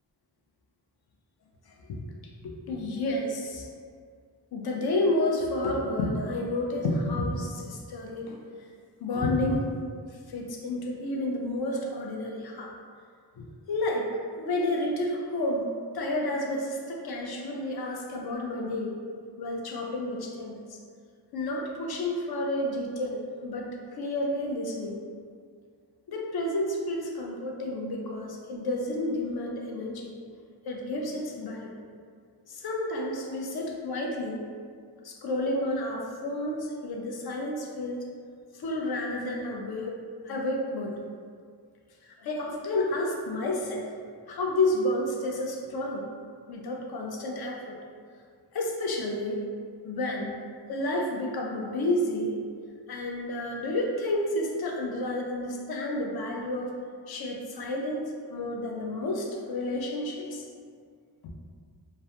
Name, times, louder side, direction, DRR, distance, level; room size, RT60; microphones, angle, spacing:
voice 1, 2.4-3.7 4.5-8.4 9.0-9.7 10.3-12.7 13.4-14.1 14.4-19.0 19.4-20.8 21.3-25.0 26.1-30.1 30.7-31.7 32.5-34.4 35.0-38.0 38.5-40.0 40.2-40.9 42.2-43.9 44.3-46.1 46.5-47.8 48.5-49.4 49.8-50.3 50.7-52.4 52.9-56.7 57.1-60.4 61.2-61.3, left 1 dB, 60° left, 0 dB, 0.5 m, -30 dB
2.2 x 2.1 x 2.8 m, 2.1 s
cardioid pair, 70°, 43 cm